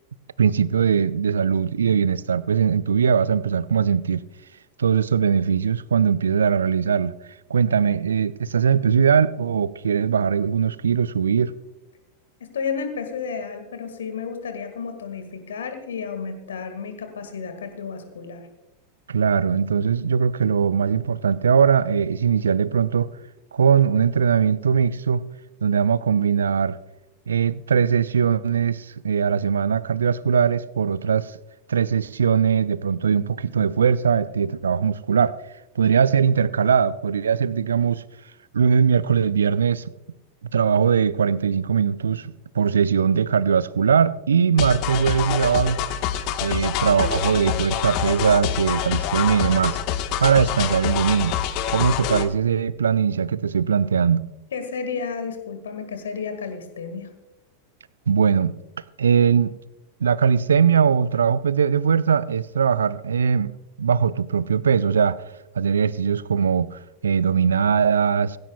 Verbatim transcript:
principio de, de salud y de bienestar pues en, en tu vida, vas a empezar como a sentir todos estos beneficios cuando empieces a realizarla. Cuéntame, eh, ¿estás en el peso ideal o quieres bajar algunos kilos, subir? Estoy en el peso ideal, pero sí me gustaría como tonificar y aumentar mi capacidad cardiovascular. Claro, entonces yo creo que lo más importante ahora eh, es iniciar de pronto con un entrenamiento mixto donde vamos a combinar eh, tres sesiones eh, a la semana cardiovasculares por otras tres sesiones de pronto de un poquito de fuerza, de, de trabajo muscular. Podría ser intercalada, podría ser digamos lunes, miércoles, viernes, trabajo de cuarenta y cinco minutos por sesión de cardiovascular y martes, jueves y sábado el trabajo de desarrollar por más para descansar el domingo. ¿Cómo te parece ese plan inicial que te estoy planteando? ¿Qué sería, discúlpame, qué sería calistenia? Bueno, en la calistenia o trabajo pues, de, de fuerza es trabajar eh, bajo tu propio peso, o sea, hacer ejercicios como eh, dominadas,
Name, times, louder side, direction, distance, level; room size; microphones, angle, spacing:
voice 1, 0.4-4.2 4.8-7.1 7.5-11.5 19.1-23.1 23.5-25.2 25.6-26.8 27.3-31.3 31.7-35.4 35.8-38.0 38.5-39.8 40.5-45.8 46.4-49.8 50.2-51.4 51.7-54.2 58.1-58.6 59.0-59.5 60.0-65.2 65.6-68.4, right 7 dB, 70° right, 0.4 m, -20 dB
voice 2, 12.4-18.5 54.5-57.1, left 5 dB, 65° left, 1.8 m, -32 dB
sound 1, 44.6-52.3, left 10 dB, 40° left, 0.9 m, -26 dB
17.5 x 16.0 x 2.3 m
figure-of-eight pair, 90°, 0 cm